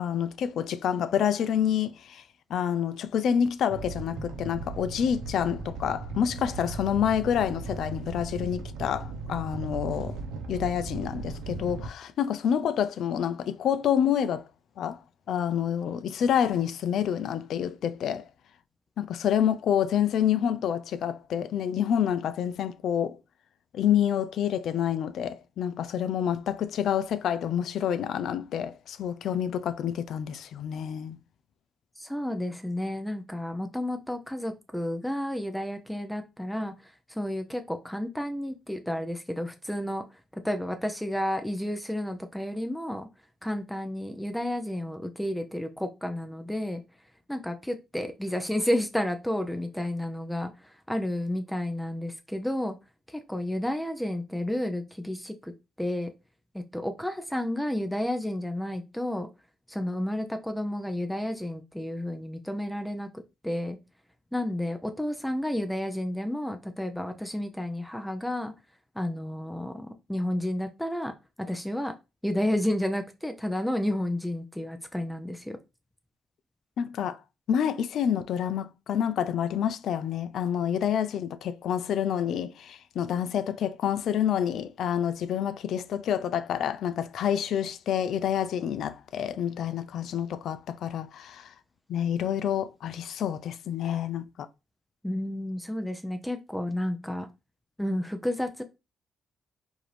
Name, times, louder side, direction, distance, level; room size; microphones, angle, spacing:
voice 1, 0.0-2.2 2.5-10.2 10.5-14.5 14.8-15.0 15.3-18.3 19.0-23.2 23.7-31.2 76.8-77.2 77.5-91.5 91.9-94.5, left 9 dB, 70° left, 0.4 m, -28 dB
Animal, 3.7-11.9, right 3 dB, 85° right, 0.8 m, -37 dB
voice 2, 32.0-36.7 37.1-40.0 40.4-43.1 43.4-46.8 47.3-50.5 50.9-52.7 53.1-55.5 55.8-56.1 56.5-59.3 59.7-63.1 63.4-63.8 64.3-68.5 69.0-71.1 71.4-71.9 72.2-75.6 95.0-97.3 97.8-98.6, left 1 dB, 5° left, 0.6 m, -31 dB
4.7 x 2.7 x 3.3 m
cardioid pair, 90°, 0 cm